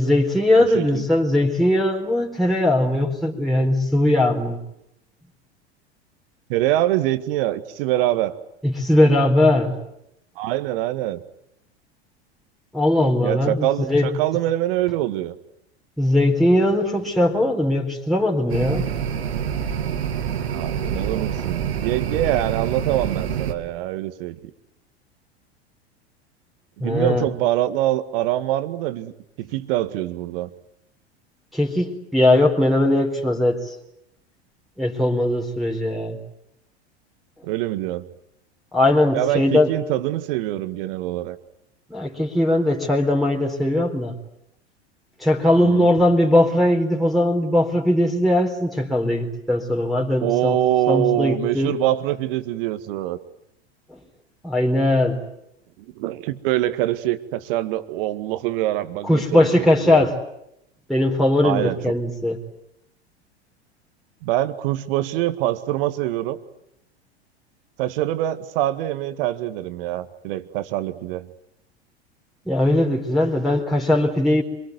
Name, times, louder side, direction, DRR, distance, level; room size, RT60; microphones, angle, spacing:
voice 1, 0.0-4.6 8.6-9.7 12.7-14.1 16.0-18.9 26.8-27.2 31.5-33.7 34.8-36.2 38.7-39.7 41.9-44.2 45.2-50.6 50.9-51.8 54.4-55.2 59.0-60.1 60.9-62.4 72.5-74.4, left 1 dB, ahead, -2 dB, 4.2 m, -19 dB
voice 2, 0.6-1.1 6.5-8.4 10.4-11.2 13.2-15.4 20.5-24.5 26.8-30.5 37.4-38.1 39.1-41.4 45.6-45.9 50.2-53.2 55.8-60.1 61.4-61.8 64.2-66.4 67.8-71.3, right 14 dB, 55° right, 11 dB, 1.9 m, -24 dB
sound 1, 18.5-23.5, right 8 dB, 70° right, 2.5 m, -26 dB
26.5 x 23.5 x 9.6 m, 0.80 s
figure-of-eight pair, 85°, 33 cm